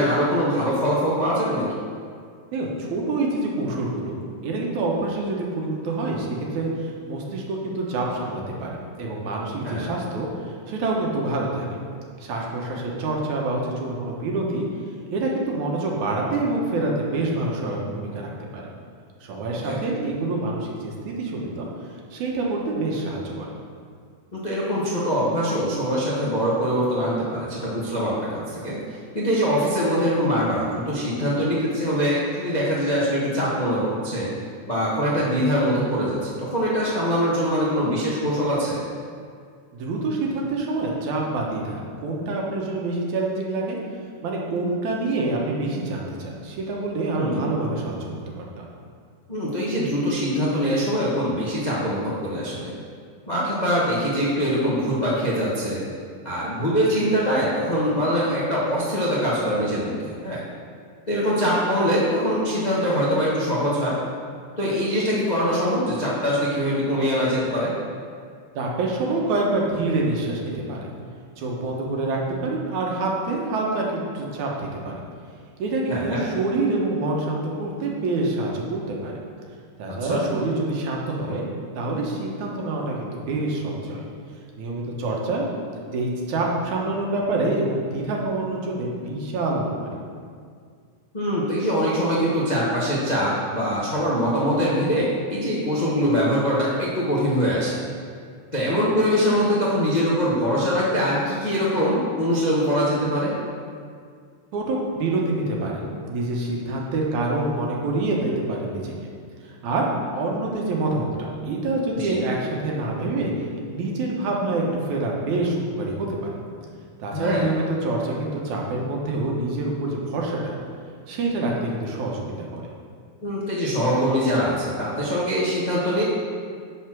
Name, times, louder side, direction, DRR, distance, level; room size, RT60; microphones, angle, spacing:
voice 1, 0.0-1.6 9.6-9.9 19.6-19.8 24.3-34.3 34.7-38.8 47.2-47.5 49.3-52.7 53.3-55.8 56.2-60.4 61.1-64.0 64.6-67.7 75.9-76.2 80.0-80.2 91.1-97.8 98.5-103.3 111.9-112.2 117.1-117.4 123.2-126.0, equal, 85° left, -7 dB, 0.4 m, -23 dB
voice 2, 2.5-4.2 4.4-11.7 12.2-14.7 15.1-18.6 19.2-21.7 22.1-23.5 39.7-43.8 44.2-48.7 68.6-70.9 71.4-74.9 75.6-79.2 79.8-84.0 84.6-85.5 85.8-89.9 104.5-109.1 109.4-116.3 117.0-120.5 121.1-122.2 122.5-122.6, right 2 dB, 75° right, -1 dB, 2.6 m, -26 dB
11.0 x 4.3 x 6.0 m, 2.1 s
omnidirectional pair, 3.5 m